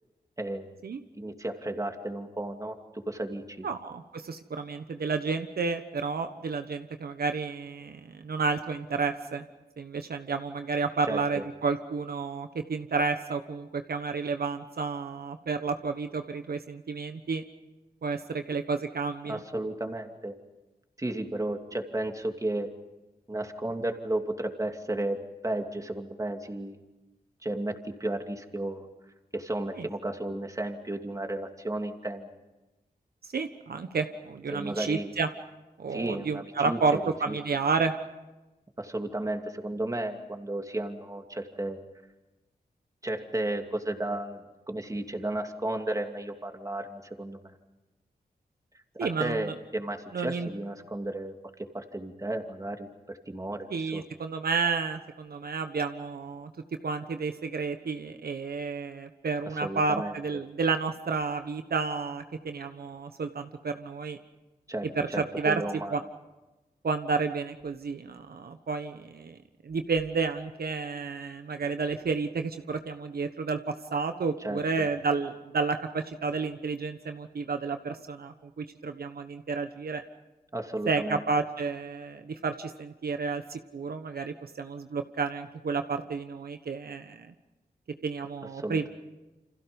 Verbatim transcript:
e Sì. inizi a fregartene un po', no, tu cosa dici? No, questo sicuramente della gente però della gente che magari non ha il tuo interesse. Se invece andiamo magari a parlare Certo, di qualcuno che ti interessa o comunque che ha una rilevanza per la tua vita o per i tuoi sentimenti, può essere che le cose cambino. assolutamente. Sì, sì, però cioè penso che nasconderlo potrebbe essere peggio, secondo me si cioè metti più a rischio, che so, Eh mettiamo sì. caso un esempio di una relazione intenda, Sì, anche, o di cioè magari un'amicizia o sì, di un un'amicizia rapporto così. familiare. Assolutamente, secondo me quando si hanno certe certe cose da come si dice, da nascondere è meglio parlarne secondo me. A Sì, ma non te ti è mai non successo in di nascondere qualche parte di te, magari per timore, che Sì, so? secondo me secondo me abbiamo tutti quanti dei segreti, e per una parte Assolutamente. del della nostra vita che teniamo soltanto per noi, e Certo, per certo, certi quello è versi può umano. può andare bene così, ma poi dipende anche magari dalle ferite che ci portiamo dietro dal passato, Certo, oppure dal dalla capacità dell'intelligenza emotiva della persona con cui ci troviamo ad interagire. Se è assolutamente. capace di farci sentire al sicuro, magari possiamo sbloccare anche quella parte di noi che che teniamo Assolut opprime.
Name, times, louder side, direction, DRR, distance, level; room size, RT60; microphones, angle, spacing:
voice 1, 0.4-0.8 1.1-3.7 11.0-11.4 19.3-20.3 21.0-22.7 23.3-25.2 25.4-26.8 27.4-28.9 29.3-32.3 34.5-35.1 35.9-37.4 38.8-41.8 43.0-47.5 48.9-54.0 59.5-60.1 64.7-66.0 74.4-74.9 80.5-81.2 88.6-88.9, right 1 dB, 20° right, 4 dB, 2.7 m, -33 dB
voice 2, 3.6-9.4 9.8-17.4 18.0-19.4 29.8-29.9 33.2-35.3 35.8-37.9 49.0-49.5 50.1-50.5 53.7-56.5 56.8-64.2 65.0-65.6 65.9-66.0 66.8-69.4 69.6-80.0 80.9-87.3 88.0-88.9, right 4 dB, 75° right, 7 dB, 1.3 m, -31 dB
29.5 x 26.5 x 5.4 m, 1.1 s
wide cardioid pair, 75°, 16 cm